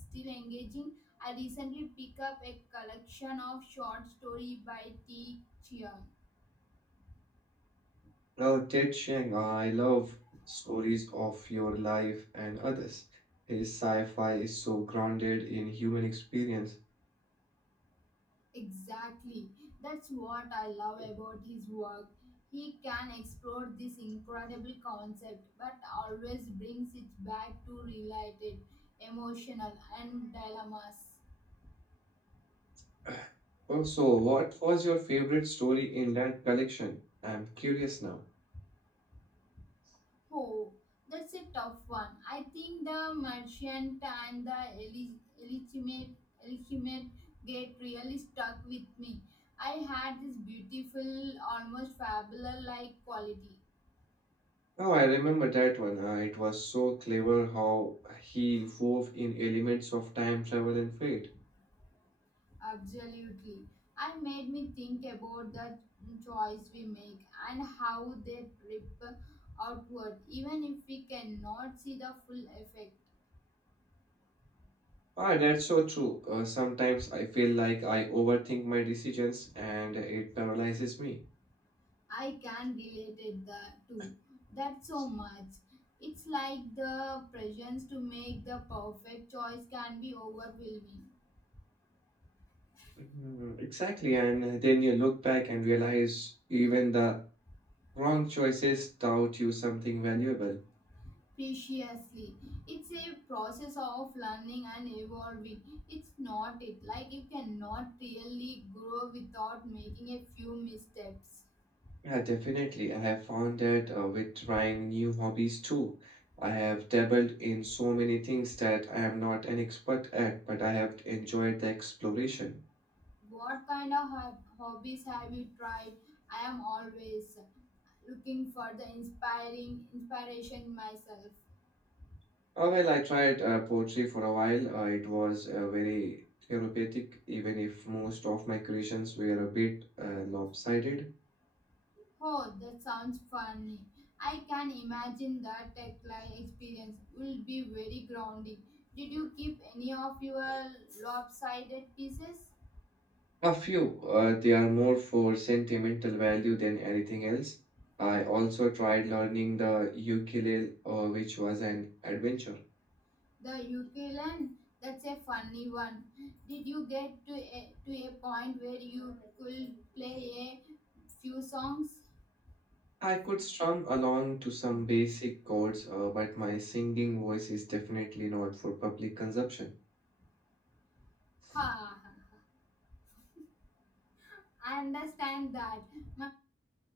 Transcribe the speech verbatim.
still engaging. I recently picked up a collection of short story by T. Chiang. Oh, Ted Chiang, I love stories of your life and others. His sci-fi is so grounded in human experience. Exactly. That's what I love about his work. He can explore this incredible concept, but always brings it back to related, emotional, and dilemmas. Oh, so what was your favorite story in that collection? I'm curious now. Oh, that's a tough one. I think the merchant and the Eli- illegitimate, illegitimate get really stuck with me. I had this beautiful, almost fabulous-like quality. Oh, I remember that one. Uh, it was so clever how he wove in elements of time travel and fate. Absolutely. And made me think about the choice we make and how they rip outward, even if we cannot see the full effect. Ah, that's so true. Uh, sometimes I feel like I overthink my decisions and it paralyzes me. I can relate it that too. That so much. It's like the presence to make the perfect choice can be overwhelming. Mhm, exactly. And then you look back and realize even the wrong choices taught you something valuable. Preciously. It's a process of learning and evolving. It's not it. Like you cannot really grow without making a few missteps. Yeah, definitely. I have found that uh, with trying new hobbies too. I have dabbled in so many things that I am not an expert at, but I have enjoyed the exploration. What kind of hob- hobbies have you tried? I am always looking for the inspiring inspiration myself. Oh, well, I tried uh, poetry for a while. Uh, it was uh, very therapeutic, even if most of my creations were a bit uh, lopsided. Oh, that sounds funny. I can imagine that tech-like experience will be very grounding. Did you keep any of your lopsided pieces? A few, uh, they are more for sentimental value than anything else. I also tried learning the ukulele, uh, which was an adventure. The ukulele, that's a funny one. Did you get to a, to a point where you could play a few songs? I could strum along to some basic chords, uh, but my singing voice is definitely not for public consumption. Ha, ha, ha. I understand that. My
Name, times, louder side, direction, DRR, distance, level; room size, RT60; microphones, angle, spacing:
voice 1, 0.1-0.9 1.2-5.3 5.7-6.0 18.5-22.0 22.5-28.6 29.0-30.9 40.3-40.7 41.1-46.1 46.4-47.1 47.4-49.2 49.6-53.5 58.5-58.7 62.6-63.6 64.0-65.7 66.0-69.1 69.6-72.9 82.1-85.5 86.0-91.0 92.8-92.9 101.4-111.1 123.2-125.9 126.3-127.4 128.0-131.3 142.2-143.8 144.2-152.3 163.4-164.5 164.8-170.6 171.2-171.8 173.3-173.4 174.7-174.9 181.5-182.2 184.2-186.3, left 1 dB, 15° left, -1 dB, 0.7 m, -41 dB
voice 2, 8.4-10.1 10.5-13.0 13.5-16.7 33.0-33.3 33.7-37.0 37.2-38.2 54.8-61.2 75.2-81.2 93.0-97.2 98.0-100.6 112.0-122.6 132.6-136.2 136.5-141.0 153.4-157.5 158.0-162.6 173.0-179.7, right 2 dB, 30° right, 0 dB, 0.7 m, -31 dB
2.5 x 2.2 x 2.2 m, 0.33 s
head